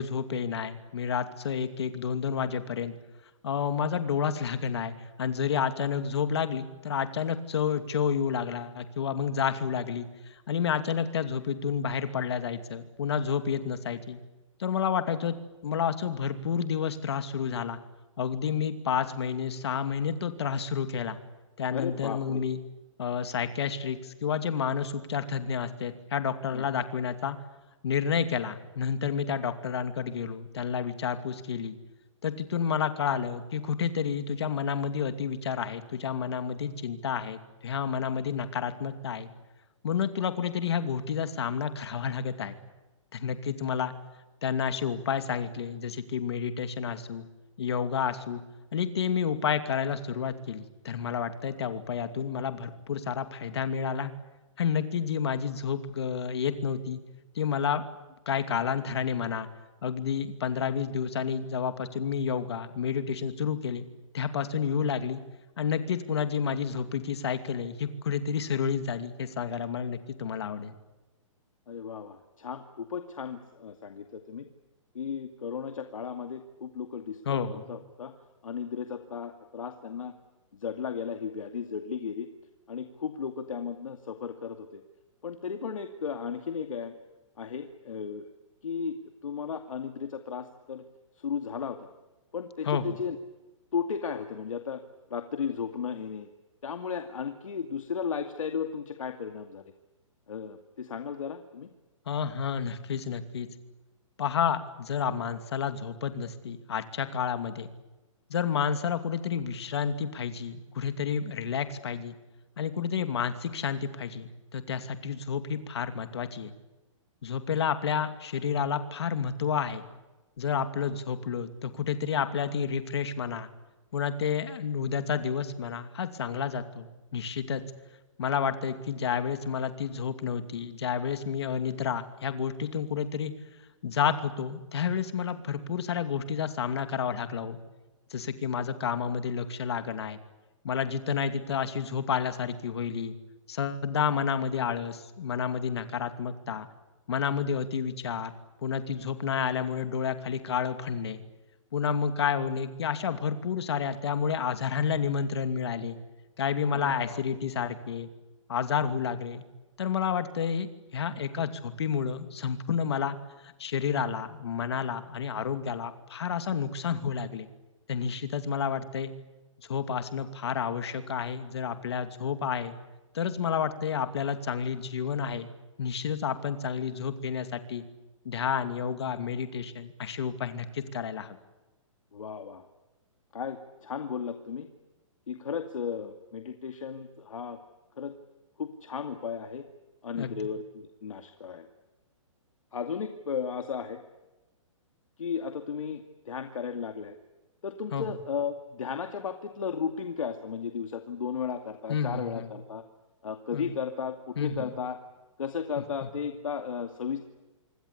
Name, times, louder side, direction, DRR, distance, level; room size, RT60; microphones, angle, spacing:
voice 1, 0.0-3.0 3.4-14.2 14.6-15.3 15.6-17.8 18.2-21.2 21.6-22.6 23.0-27.4 27.8-31.8 32.2-39.3 39.8-42.6 43.1-43.9 44.4-47.3 47.6-48.4 48.7-54.1 54.6-57.0 57.3-57.8 58.3-59.5 59.8-63.9 64.1-65.2 65.6-70.7 77.3-77.7 92.6-93.0 102.1-103.5 104.2-107.7 108.3-112.1 112.6-116.5 117.2-119.8 120.4-123.5 123.9-127.6 128.2-133.3 133.8-137.6 138.1-140.2 140.6-143.1 143.5-146.7 147.1-148.3 148.6-151.2 151.7-156.0 156.4-158.1 158.5-159.4 159.8-167.5 167.9-169.1 169.6-172.7 173.1-175.5 175.8-177.8 178.2-181.4 190.2-190.4 197.9-198.1 201.9-202.5 203.5-203.7 204.4-204.7 206.0-206.1, left 7 dB, 55° left, 9 dB, 2.6 m, -30 dB
voice 2, 21.7-22.4 26.5-26.7 71.7-74.5 74.9-78.2 78.4-80.1 80.5-82.3 82.7-84.8 85.2-87.0 87.4-88.3 88.6-89.0 89.2-90.8 91.2-91.8 92.3-93.2 93.7-94.8 95.1-96.3 96.6-99.6 100.3-101.7 156.7-157.4 182.1-182.6 183.3-184.7 185.3-187.6 188.0-188.1 188.6-189.6 190.0-191.7 192.7-194.0 195.2-197.2 197.6-202.8 203.2-205.0 205.4-207.3, left 7 dB, 80° left, 6 dB, 2.4 m, -35 dB
26.5 x 24.5 x 8.5 m, 1.1 s
hypercardioid pair, 175°, 17 cm